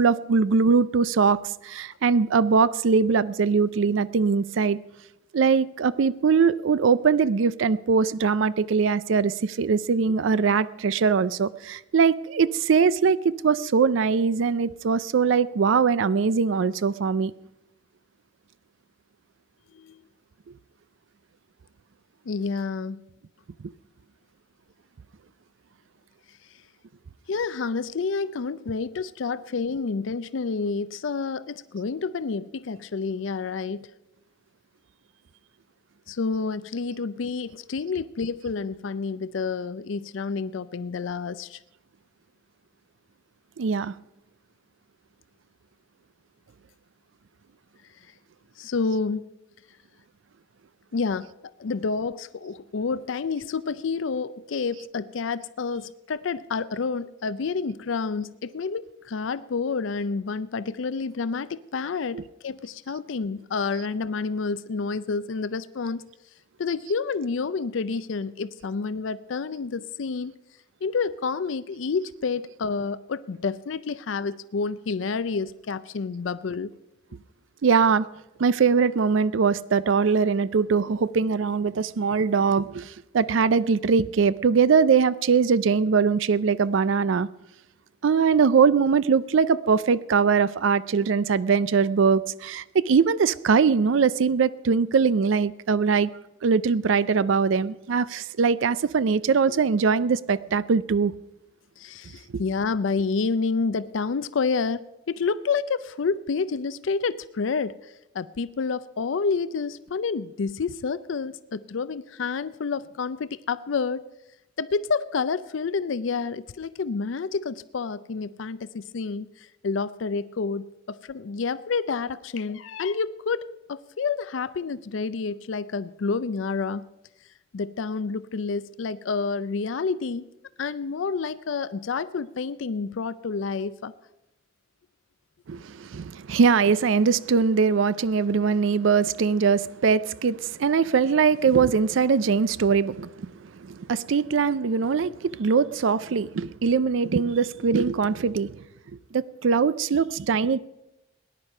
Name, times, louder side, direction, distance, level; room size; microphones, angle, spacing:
voice 1, 0.0-4.8 5.3-17.3 23.6-23.7 43.6-43.9 62.1-62.2 77.6-78.1 78.4-87.3 88.0-96.1 96.4-101.1 135.5-148.6 149.1-150.6, right 5 dB, 80° right, 0.4 m, -22 dB
voice 2, 22.3-23.0 27.3-33.9 36.1-41.6 48.6-49.2 50.9-51.3 51.6-66.0 66.6-70.4 70.8-76.7 101.8-114.0 114.6-126.8 127.5-130.2 130.6-133.9, left 4 dB, 80° left, 0.5 m, -29 dB
18.5 x 10.5 x 5.4 m
head